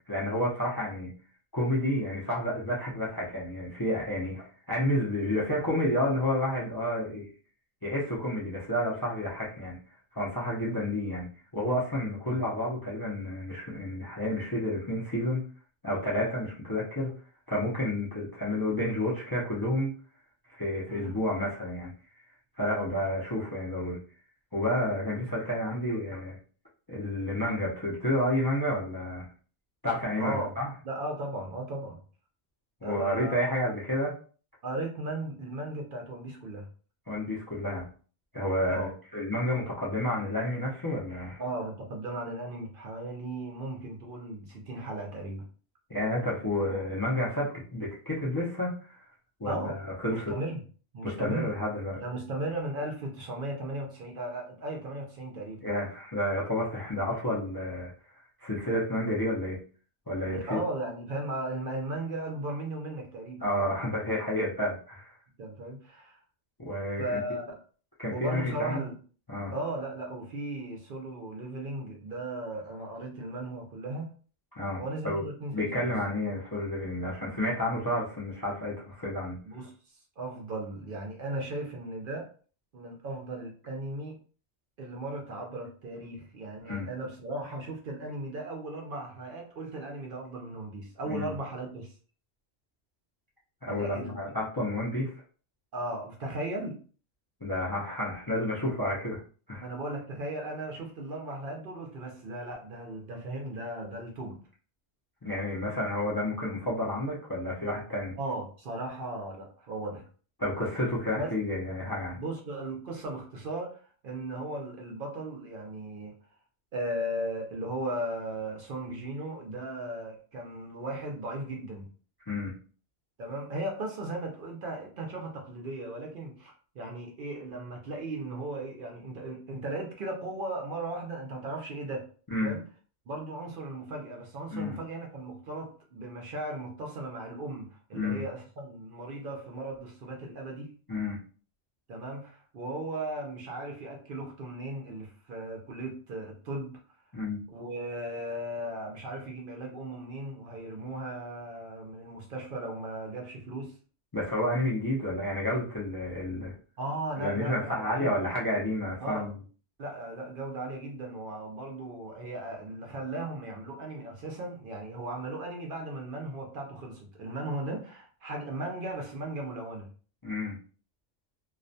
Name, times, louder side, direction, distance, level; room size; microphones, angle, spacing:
voice 1, 0.1-1.1 1.5-7.3 7.8-9.8 10.1-15.4 15.8-17.1 17.5-19.9 20.5-21.9 22.6-24.0 24.5-26.4 26.9-29.3 29.8-30.7 32.8-34.1 37.1-37.9 38.3-41.4 45.9-49.0 49.4-50.3 51.0-52.0 55.6-57.9 58.4-59.6 60.1-60.6 63.4-65.2 66.6-67.2 68.0-68.8 69.3-69.5 74.5-75.3 75.5-79.4 86.7-86.9 91.1-91.4 93.6-95.1 97.4-99.2 99.5-99.7 105.2-108.2 110.4-112.2 122.3-122.6 132.3-132.6 134.5-134.8 137.9-138.2 140.9-141.2 147.1-147.4 154.1-156.5 157.2-159.3 170.2-170.6, left 1 dB, 35° left, 0.4 m, -30 dB
voice 2, 30.2-30.5 30.8-32.0 32.8-33.4 34.6-36.7 38.7-38.9 41.4-45.4 49.4-49.8 50.1-50.6 50.9-51.5 52.0-55.6 60.2-63.4 65.4-66.2 67.0-67.6 68.1-68.9 69.5-74.1 74.8-75.9 79.4-79.7 80.2-82.3 82.7-84.2 84.8-91.9 93.7-94.2 95.7-96.8 99.6-104.4 108.2-110.0 111.1-111.4 112.1-116.1 116.7-121.8 123.2-132.0 132.4-132.6 133.1-140.7 141.9-146.7 147.5-153.7 156.8-158.2 159.0-159.3 159.8-169.9, right 1 dB, 60° right, 0.6 m, -36 dB
2.3 x 2.1 x 2.6 m
omnidirectional pair, 1.2 m